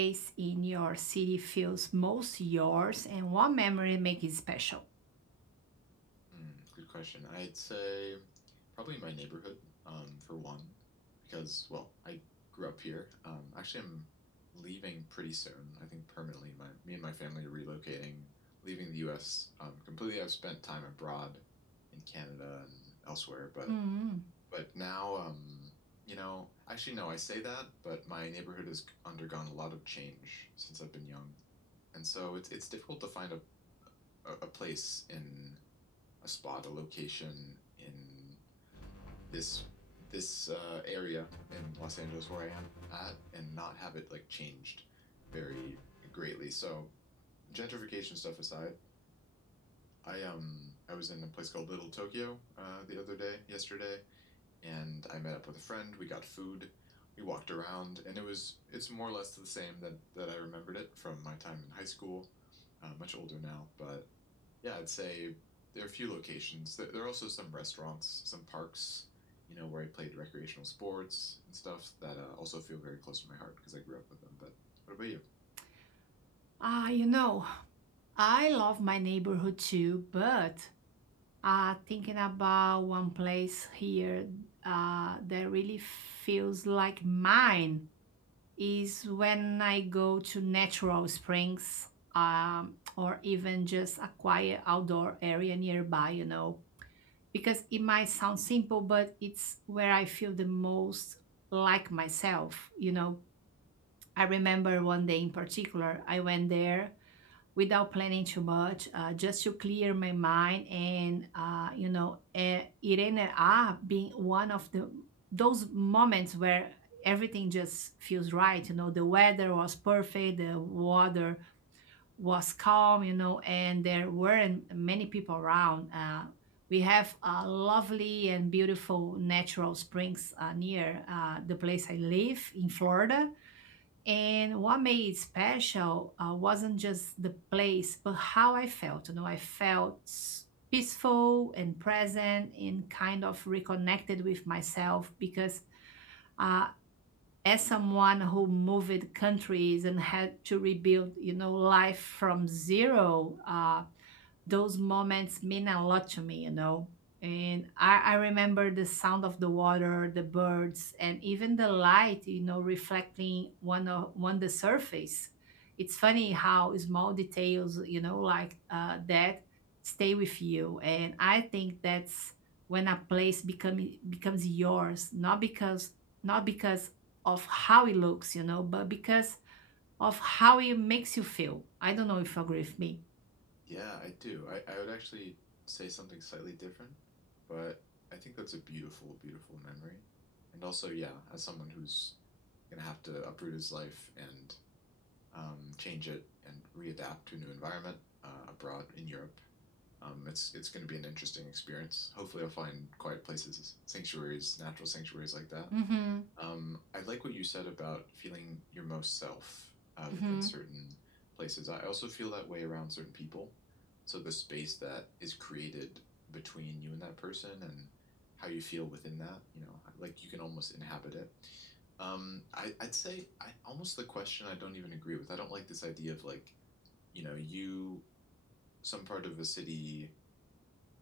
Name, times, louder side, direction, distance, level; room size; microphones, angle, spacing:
voice 1, 0.0-4.8 23.7-24.2 76.6-77.6 78.2-80.7 81.4-87.8 88.6-91.9 92.1-96.5 97.4-101.1 101.5-103.2 104.2-106.9 107.6-115.0 115.3-121.4 122.2-126.3 126.7-133.3 134.1-140.4 140.7-145.5 145.8-146.7 147.4-154.2 154.5-156.9 157.2-165.2 165.9-169.4 170.0-172.3 172.7-175.9 176.2-176.9 177.2-179.6 180.0-183.0 205.7-206.3 210.1-210.5, right 6 dB, 55° right, 0.3 m, -31 dB
voice 2, 6.3-8.3 8.8-9.6 9.8-10.7 11.2-12.2 12.5-14.0 14.5-18.3 18.6-21.4 21.9-23.7 24.5-25.7 26.1-31.4 31.9-33.4 33.8-33.9 34.2-35.6 36.2-38.4 38.7-38.8 39.3-39.7 40.1-45.0 45.3-45.8 46.0-46.9 47.5-48.8 50.0-54.3 54.6-62.2 62.5-64.0 64.6-65.4 65.7-69.0 69.5-74.5 74.9-75.2 183.7-185.3 185.7-186.9 187.5-187.8 188.1-190.0 190.5-192.1 192.7-194.6 195.3-198.0 198.2-199.3 200.0-206.0 206.4-213.5 214.1-215.9 216.3-217.9 218.4-226.4 227.1-228.0 228.8-230.1, left 2 dB, 15° left, 0.6 m, -45 dB
sound 1, 38.7-40.3 41.2-43.8 45.1-46.3, equal, 75° left, 0.9 m, -53 dB
2.9 x 2.3 x 2.3 m
head